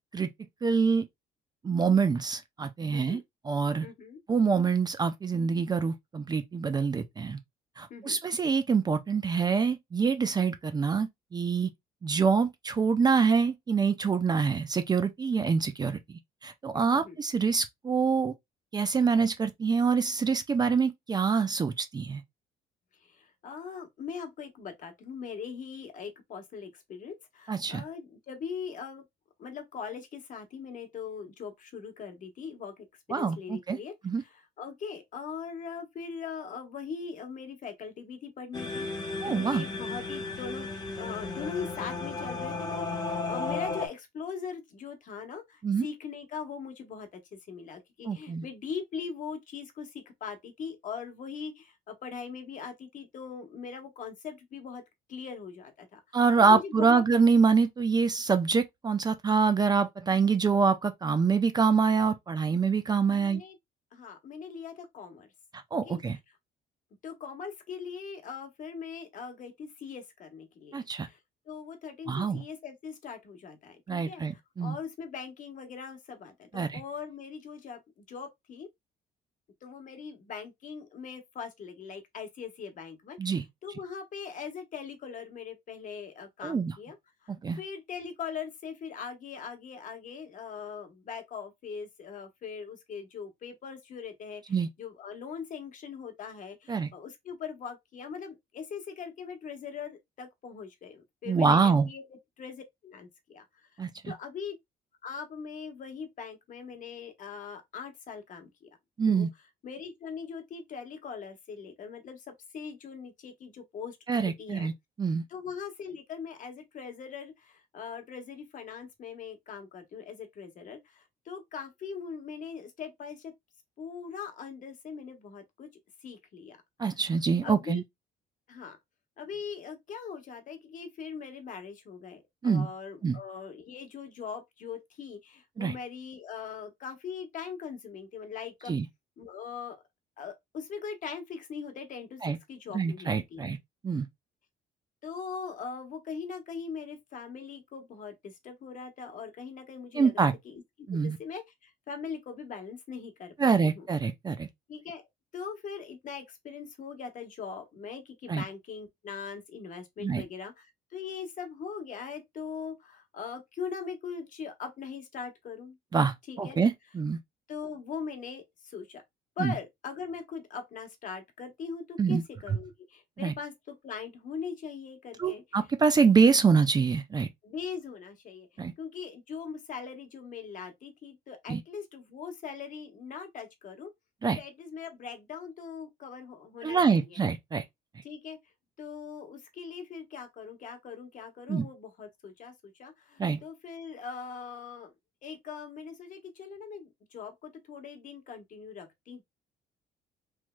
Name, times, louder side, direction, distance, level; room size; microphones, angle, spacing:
voice 1, 0.6-1.1 1.6-3.9 4.3-7.4 7.8-11.7 12.0-16.0 16.4-18.3 18.7-22.2 27.5-27.8 33.1-33.8 34.0-34.2 39.2-39.6 45.6-45.8 48.1-48.4 56.1-63.4 65.7-66.2 70.7-71.1 72.1-72.4 73.9-74.8 76.5-76.8 83.2-83.5 86.4-86.7 87.4-87.6 94.5-94.7 96.7-96.9 101.3-101.9 103.8-104.1 109.0-109.3 114.1-114.7 115.0-115.2 126.8-127.8 132.4-132.7 133.0-133.2 135.6-135.7 138.7-138.9 142.2-142.4 142.7-143.6 143.8-144.1 150.0-150.3 150.9-151.2 153.4-154.5 158.3-158.4 160.0-160.2 165.9-167.2 169.4-169.5 172.0-172.6 173.2-173.3 175.2-177.3 178.6-178.7 181.5-181.6 184.2-184.4 186.6-187.6 191.5-191.6 193.2-193.4, right 5 dB, 25° right, 0.4 m, -25 dB
voice 2, 3.8-4.2 7.9-8.2 15.3-15.4 16.7-17.2 23.0-29.0 29.4-32.7 33.1-38.9 39.3-40.7 41.0-54.8 55.1-56.0 56.4-57.0 63.1-63.6 63.9-65.3 65.8-66.0 67.0-71.2 71.5-78.7 79.6-87.0 87.2-102.0 102.4-103.4 104.1-104.6 105.0-108.5 109.1-109.3 109.6-114.7 115.3-123.3 123.8-125.7 126.0-126.6 126.9-127.0 127.4-127.8 128.5-128.8 129.2-138.7 139.2-139.8 140.2-143.5 145.0-150.6 151.0-153.9 154.7-155.0 155.3-165.8 166.3-166.6 167.5-169.0 169.4-175.6 177.4-178.5 178.8-183.9 184.4-187.2 188.0-188.4 188.8-194.9 195.2-199.2, left 6 dB, 50° left, 1.0 m, -41 dB
sound 1, 38.5-43.9, left 3 dB, 25° left, 1.0 m, -34 dB
3.2 x 3.0 x 2.2 m
cardioid pair, 110°, 17 cm